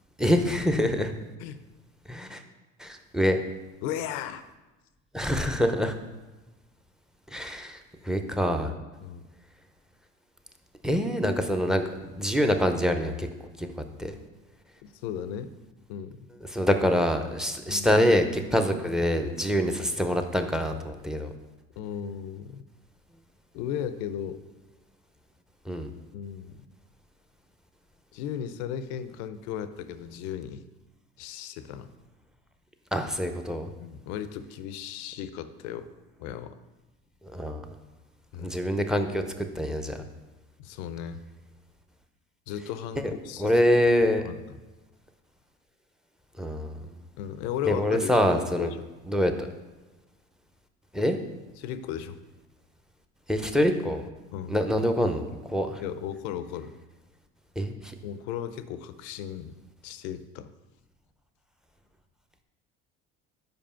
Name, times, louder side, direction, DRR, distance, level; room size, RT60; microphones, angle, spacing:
voice 1, 0.2-1.1 2.1-2.4 2.8-3.4 5.1-6.0 7.3-8.7 10.8-13.3 13.6-13.7 14.0-14.1 16.4-21.3 25.7-25.9 32.9-33.7 37.3-37.6 38.4-40.0 43.0-43.1 43.4-44.2 46.4-46.9 47.7-48.7 49.1-49.5 50.9-51.2 53.3-54.1 54.5-55.8 57.6-57.9, equal, ahead, 7 dB, 0.6 m, -25 dB
voice 2, 3.8-4.4 9.0-9.3 14.8-15.5 15.9-16.3 17.7-17.9 21.8-22.6 23.5-24.4 26.1-26.5 28.1-30.6 31.2-31.9 33.8-35.9 36.2-36.6 38.3-38.6 40.6-41.2 42.5-43.6 44.2-44.4 47.2-48.2 48.6-48.8 51.6-52.2 54.3-54.6 55.8-56.7 58.0-59.5 59.8-60.5, left 9 dB, 80° left, 12 dB, 0.5 m, -35 dB
5.3 x 4.8 x 5.5 m, 1.1 s
supercardioid pair, 85°, 32 cm